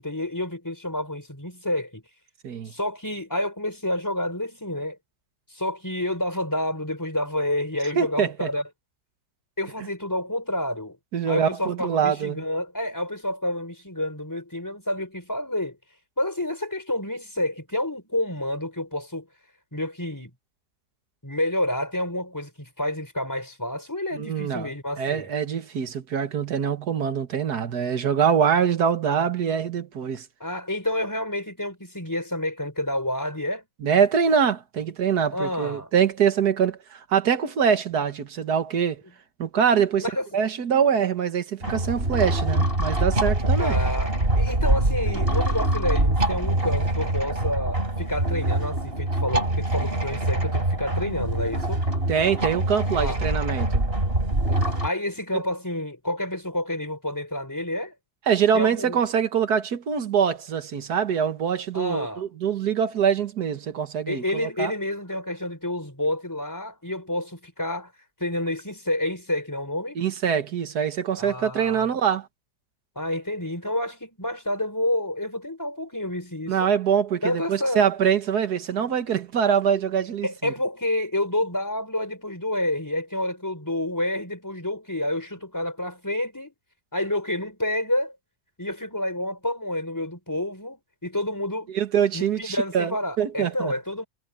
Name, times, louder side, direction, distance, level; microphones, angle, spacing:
voice 1, 0.0-2.0 2.7-5.0 5.5-8.6 9.6-11.0 11.3-15.8 16.2-19.3 19.7-20.3 21.2-25.3 30.4-33.7 35.3-35.9 40.0-40.3 43.6-51.8 53.0-53.2 54.7-57.9 58.5-59.0 61.7-62.2 64.1-67.9 68.2-70.0 71.2-71.9 73.0-76.7 77.2-77.8 80.2-86.5 86.9-88.2 88.6-91.7 92.1-94.0, left 1 dB, 10° left, 5.4 m, -29 dB
voice 2, 8.0-8.5 11.1-12.4 24.1-24.7 25.0-30.3 33.8-39.0 39.4-40.1 40.3-43.8 52.1-53.9 58.3-64.7 70.0-72.3 76.5-80.5 91.7-93.7, right 7 dB, 75° right, 2.0 m, -24 dB
sound 1, 41.6-54.9, right 1 dB, 35° right, 5.0 m, -24 dB
omnidirectional pair, 1.7 m